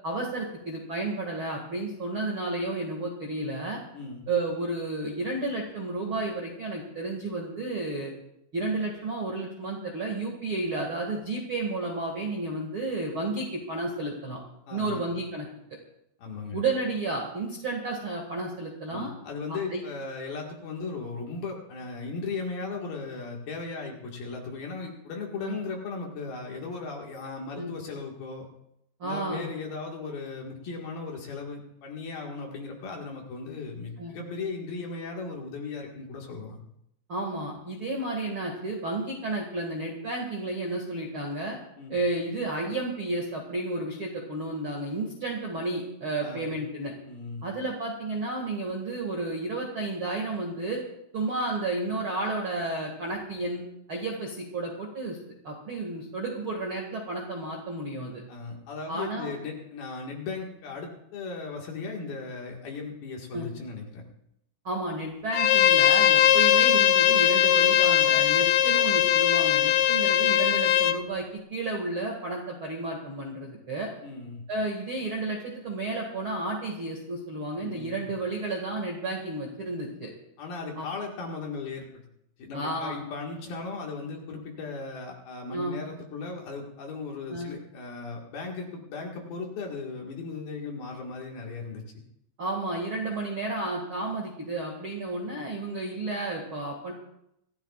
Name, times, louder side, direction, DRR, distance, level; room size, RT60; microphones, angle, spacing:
voice 1, 0.0-3.8 4.3-8.1 8.5-14.4 14.7-15.5 16.5-19.1 19.7-19.8 22.6-22.8 25.4-25.6 27.5-27.7 29.0-29.5 34.0-34.1 37.1-41.6 41.9-46.9 47.4-50.8 51.1-53.6 53.9-55.2 55.4-58.2 58.9-59.3 63.3-63.5 64.6-73.9 74.5-80.1 80.7-80.8 82.5-83.0 85.5-85.8 87.3-87.5 92.4-96.9, right 2 dB, 50° right, -1 dB, 1.6 m, -32 dB
voice 2, 3.9-4.3 14.7-15.1 16.2-16.6 18.9-28.5 29.0-36.6 41.8-42.0 46.2-46.6 47.1-47.4 58.3-64.0 66.2-66.3 74.0-74.4 77.6-78.1 80.4-82.0 82.4-91.8, left 4 dB, 60° left, 0 dB, 3.2 m, -37 dB
Bowed string instrument, 65.3-71.0, left 11 dB, 85° left, 2.3 m, -20 dB
25.5 x 15.0 x 2.5 m, 0.78 s
omnidirectional pair, 5.6 m